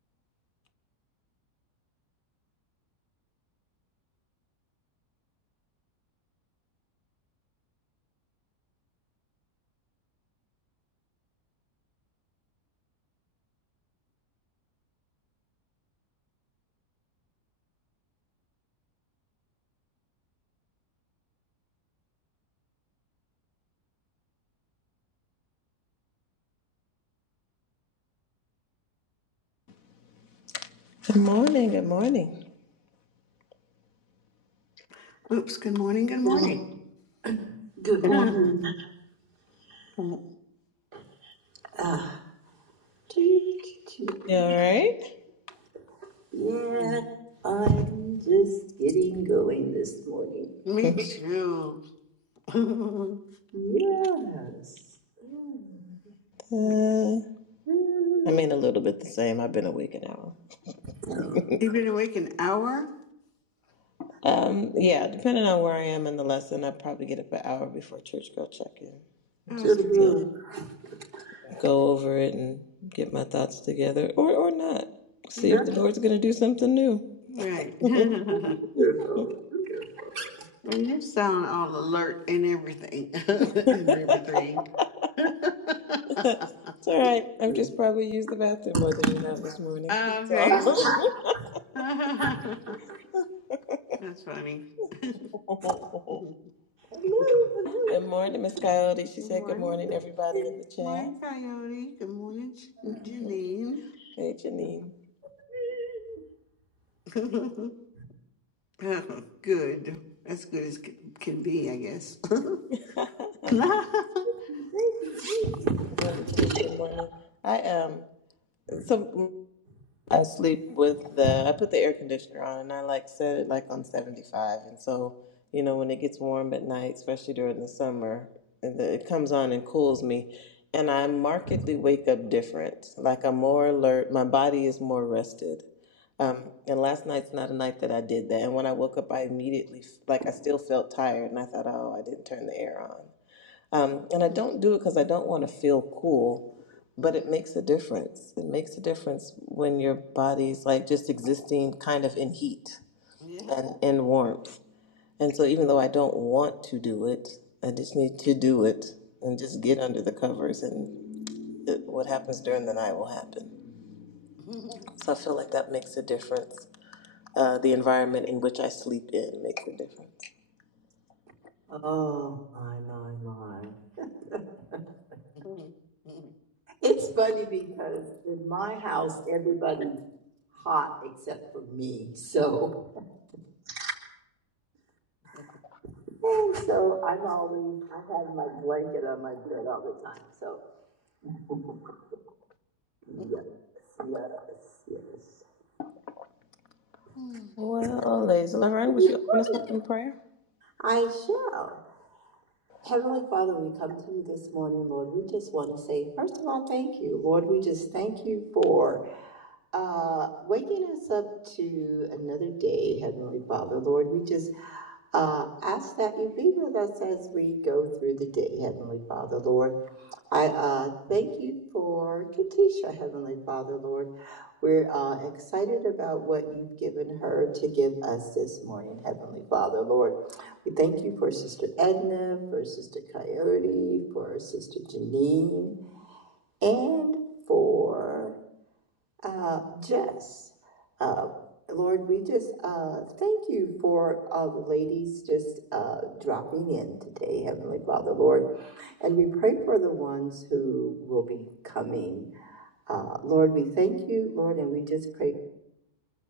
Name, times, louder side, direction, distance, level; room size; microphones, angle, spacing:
voice 1, 31.0-32.4 44.3-45.1 50.8-51.0 56.5-57.2 58.2-60.3 61.2-61.6 64.0-68.5 68.8-69.0 69.5-69.7 70.0-70.1 71.4-74.9 75.2-77.1 77.8-78.1 78.7-78.8 79.2-79.3 83.7-84.5 84.7-85.1 86.2-86.4 86.9-91.6 93.1-94.0 94.8-94.9 95.5-95.8 96.1-96.2 97.9-101.1 102.9-103.4 104.2-104.9 113.0-113.5 116.0-117.1 117.4-118.0 118.7-119.3 120.1-125.1 125.5-128.3 128.6-135.6 136.2-139.8 140.1-143.0 143.4-146.4 147.0-148.1 148.4-152.8 153.4-154.6 155.2-157.4 157.6-158.9 159.2-166.5 166.9-167.0 167.3-170.1 195.8-195.9 197.6-200.1, left 6 dB, 55° left, 1.5 m, -27 dB
voice 2, 34.9-36.6 38.0-38.5 40.0-40.2 46.7-47.0 50.7-51.8 52.5-53.2 55.9-56.0 56.6-56.7 61.6-62.9 69.5-70.1 75.4-75.7 77.3-78.6 80.6-84.6 85.2-86.3 89.9-91.0 91.8-92.8 94.0-94.6 94.9-95.3 96.2-96.3 99.2-99.8 100.8-104.2 107.1-107.8 108.8-111.0 111.2-112.6 113.5-114.3 144.3-144.4 153.2-153.6 164.5-164.9 175.4-175.7 176.1-176.3 185.3-185.4 193.2-193.4 197.2-197.5, left 5 dB, 75° left, 2.7 m, -30 dB
voice 3, 37.8-38.9 39.7-39.8 40.9-41.3 41.7-42.2 43.1-44.5 46.3-47.0 47.4-48.5 48.8-50.5 53.5-54.6 55.2-55.8 57.7-58.4 61.0-61.4 69.6-71.6 75.5-75.6 78.3-78.4 78.8-80.4 87.0-87.1 87.5-87.6 89.0-89.1 89.4-89.6 90.5-91.0 92.2-92.3 92.7-93.0 96.9-97.9 100.3-100.4 102.8-103.1 105.5-106.2 114.5-116.6 116.9-117.0 118.7-118.9 131.5-131.6 171.7-174.4 174.7-174.8 176.8-179.9 180.6-182.7 183.8-183.9 186.2-190.6 191.2-191.8 193.1-193.4 194.0-194.4 194.9-195.2 199.0-199.6 200.8-201.8 202.8-219.7 220.0-222.3 222.6-235.7 236.0-236.2 236.6-237.2 237.5-238.3 239.2-240.4 241.0-241.3 241.7-245.4 245.7-255.3, right 4 dB, 70° right, 4.7 m, -27 dB
27.0 x 15.0 x 9.2 m
omnidirectional pair, 1.8 m